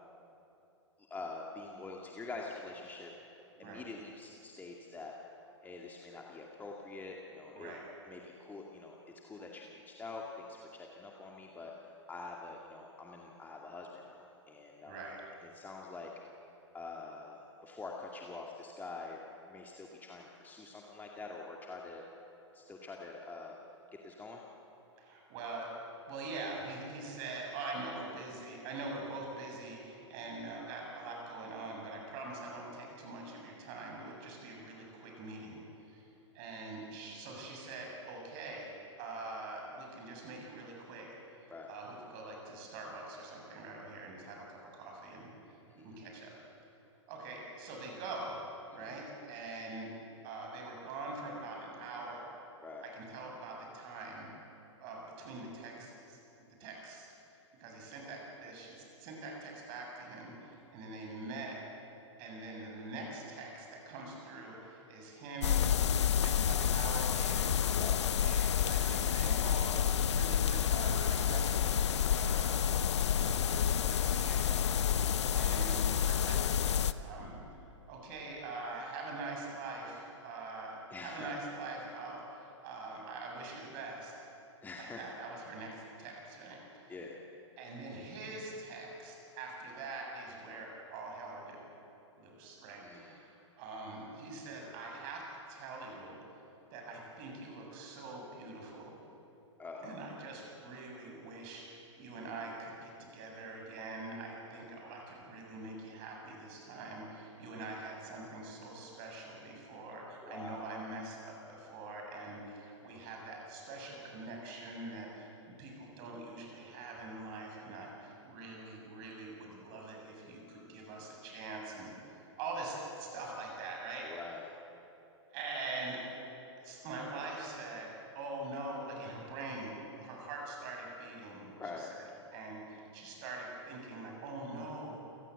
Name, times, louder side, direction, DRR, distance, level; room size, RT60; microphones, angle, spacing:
voice 1, 1.1-3.1 3.6-5.1 5.6-7.7 8.1-9.0 9.2-11.7 12.1-15.0 15.4-16.1 16.7-19.2 19.5-22.0 22.5-23.6 24.0-24.4 30.1-30.2 41.5-41.7 45.7-45.9 48.7-48.9 52.6-52.8 67.8-68.0 80.9-81.3 84.6-85.1 86.9-87.2 92.8-93.2 99.6-100.0 110.2-110.7 124.0-124.5 131.6-131.9, left 3 dB, 10° left, -1 dB, 2.2 m, -46 dB
voice 2, 14.8-15.2 25.0-25.7 26.1-35.6 35.8-36.1 36.3-46.3 47.1-48.4 48.7-49.9 50.2-52.3 52.8-54.3 54.8-56.2 56.6-57.1 57.6-61.6 62.2-65.7 66.2-67.5 68.2-72.6 73.1-74.7 75.3-77.3 77.9-84.1 84.8-86.9 87.6-91.6 92.2-96.2 96.7-98.9 99.8-124.1 125.3-126.0 126.6-129.7 130.0-131.5 131.8-132.0 132.3-135.0, right 2 dB, 40° right, 0 dB, 7.6 m, -44 dB
sound 1, 65.4-76.9, left 9 dB, 65° left, 0.8 m, -29 dB
29.0 x 18.0 x 8.1 m, 2.8 s
figure-of-eight pair, 110°, 16 cm